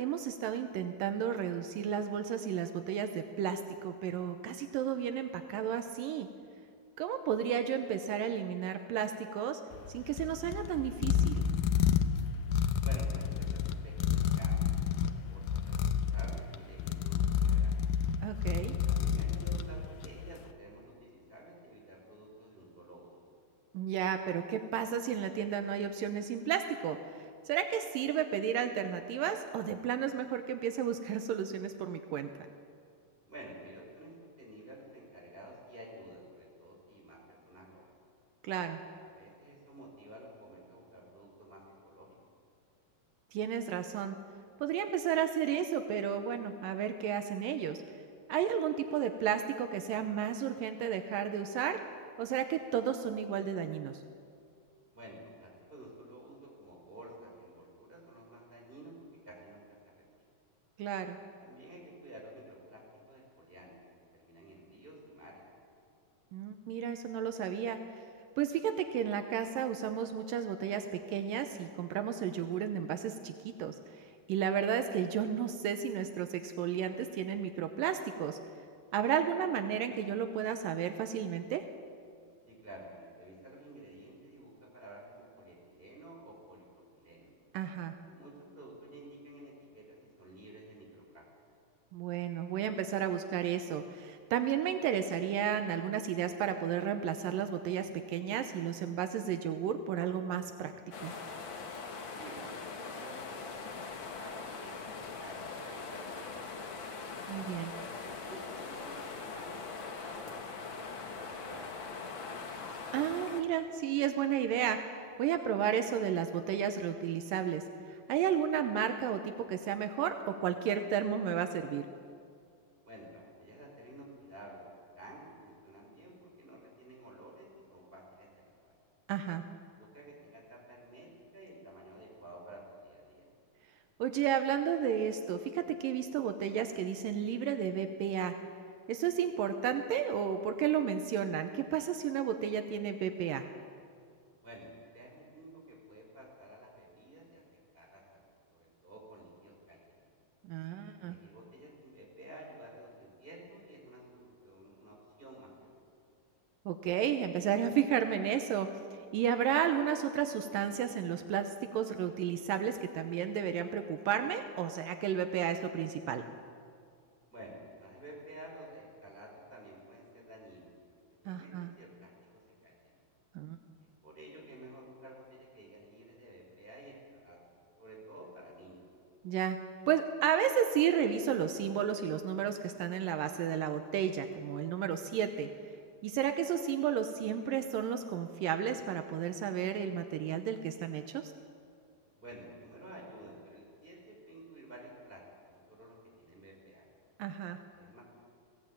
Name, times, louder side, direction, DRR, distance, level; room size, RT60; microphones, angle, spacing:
voice 1, 0.0-6.3 7.0-9.6 9.9-11.4 18.2-18.8 23.7-32.3 38.5-38.8 43.3-44.2 44.6-47.8 48.3-51.8 52.2-54.0 60.8-61.2 66.3-67.8 68.4-73.3 73.6-78.4 78.9-81.6 87.5-87.9 91.9-100.7 101.0-101.1 107.3-107.7 112.9-114.8 115.2-117.6 117.9-121.9 129.1-129.4 134.0-138.3 138.9-143.5 150.4-151.2 156.7-158.7 159.1-166.2 171.3-171.7 173.4-173.6 179.2-179.6 179.9-185.5 186.0-191.3 197.2-197.6, right 9 dB, 85° right, 8 dB, 2.5 m, -32 dB
sound 1, 9.7-20.3, left 8 dB, 75° left, 2.2 m, -30 dB
voice 2, 12.8-17.9 18.9-23.1 33.3-38.0 39.0-42.2 54.9-58.9 59.2-60.0 61.4-63.7 64.1-65.4 82.5-87.3 88.1-91.2 102.1-106.4 106.7-106.9 107.7-112.4 122.9-124.7 125.0-128.7 129.8-133.3 144.4-147.4 147.7-150.0 151.0-155.8 167.3-170.7 171.2-173.0 173.8-177.4 177.8-178.8 192.2-196.8 197.7-198.0, right 1 dB, 15° right, -2 dB, 5.3 m, -52 dB
sound 2, 100.9-113.4, left 4 dB, 50° left, 1.7 m, -42 dB
20.0 x 16.5 x 8.8 m, 2.3 s
omnidirectional pair, 4.0 m